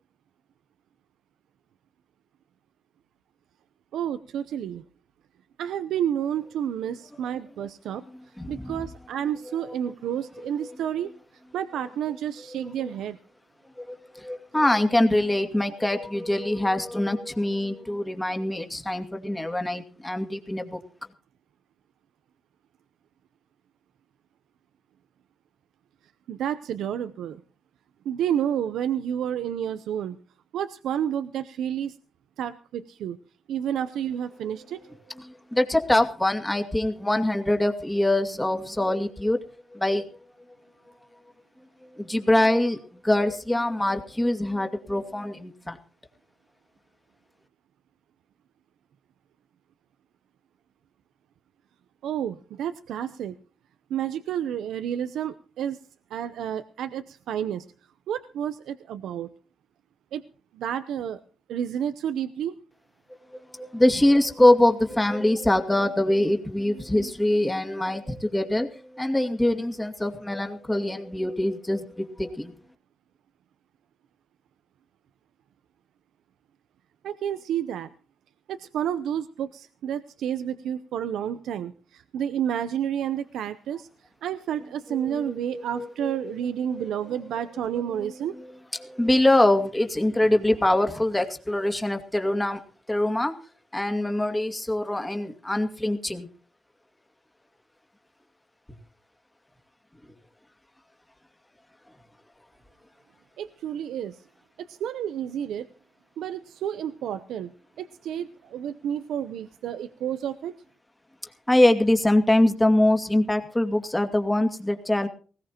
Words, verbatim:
Oh, totally. I have been known to miss my bus stop because I'm so engrossed in the story. My partner just shake their head. Ah, I can relate. My cat usually has to nudge me to remind me it's time for dinner when I am deep in a book. That's adorable. They know when you are in your zone. What's one book that really stuck with you, even after you have finished it? That's a tough one. I think one hundred of Years of Solitude by Gibril Garcia Marquez had a profound impact. Oh, that's classic. Magical re- realism is at, uh, at its finest. What was it about? It that uh, resonates so deeply? The sheer scope of the family saga, the way it weaves history and myth together, and the enduring sense of melancholy and beauty is just breathtaking. I can see that. It's one of those books that stays with you for a long time. The imaginary and the characters. I felt a similar way after reading Beloved by Toni Morrison. Beloved, it's incredibly powerful. The exploration of Teruna, Teruma and memory, sorrow, and unflinching. It truly is. It's not an easy read, but it's so important. It stayed with me for weeks, the echoes of it. I agree. Sometimes the most impactful books are the ones that challenge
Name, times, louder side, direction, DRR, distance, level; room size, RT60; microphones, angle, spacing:
voice 1, 3.9-4.8 5.6-8.0 8.5-11.1 11.5-13.2 26.3-27.4 28.0-30.2 30.5-32.0 32.4-33.2 33.5-35.0 52.0-53.4 53.9-55.8 56.1-57.7 58.1-59.3 60.1-60.2 60.5-61.2 61.5-62.6 63.6-63.7 77.0-77.9 78.5-83.9 84.2-88.4 103.4-104.2 104.7-105.7 106.2-107.5 107.8-110.5, right 9 dB, 85° right, 12 dB, 0.7 m, -30 dB
voice 2, 8.4-8.8 9.7-9.8 12.5-12.9 13.8-20.8 35.2-39.4 39.7-40.0 41.9-45.8 63.3-72.5 85.1-86.3 86.7-86.9 88.4-88.5 88.8-92.6 92.9-93.3 93.7-96.3 100.0-100.1 111.5-115.1, left 1 dB, 10° left, 5 dB, 2.3 m, -24 dB
20.0 x 17.0 x 3.0 m, 0.41 s
cardioid pair, 70°, 0 cm